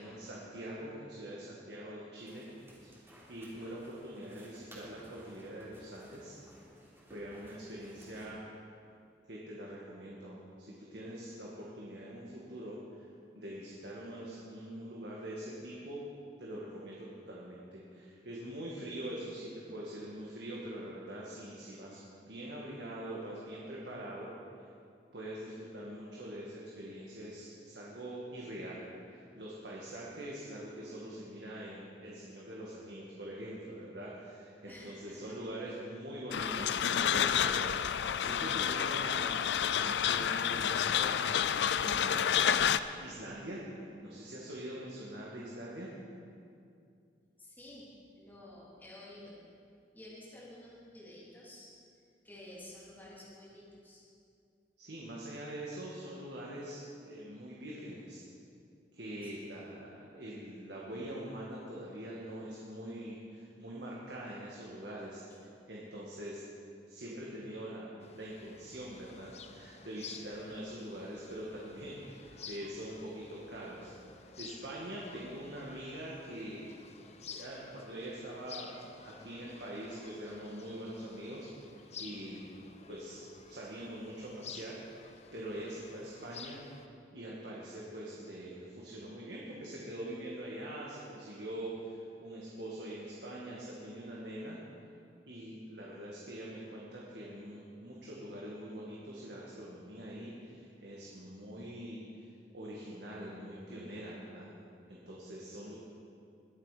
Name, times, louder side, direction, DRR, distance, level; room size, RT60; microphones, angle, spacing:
voice 1, 0.0-2.5 3.3-6.4 7.1-8.4 9.3-13.1 13.3-16.0 16.4-22.0 22.3-24.3 24.6-24.7 25.1-37.8 38.2-42.5 43.0-43.6 44.0-45.9 54.8-58.2 58.9-65.2 65.7-66.4 66.9-73.9 74.4-76.6 77.3-81.5 82.0-82.5 82.9-86.6 87.1-94.6 95.3-102.2 102.5-104.5 104.9-105.8, right 1 dB, 70° right, -5 dB, 2.0 m, -44 dB
sound 1, 2.1-8.3, equal, 15° right, 3.5 m, -57 dB
voice 2, 34.7-35.4 35.7-35.8 47.4-47.9 48.1-49.4 49.9-51.7 52.2-54.0 59.2-59.3, left 1 dB, 10° left, -7 dB, 3.3 m, -51 dB
sound 2, 36.3-42.8, left 8 dB, 75° left, 0.4 m, -29 dB
sound 3, 68.0-86.9, left 6 dB, 40° left, 0.7 m, -52 dB
21.5 x 8.0 x 5.2 m, 2.4 s
head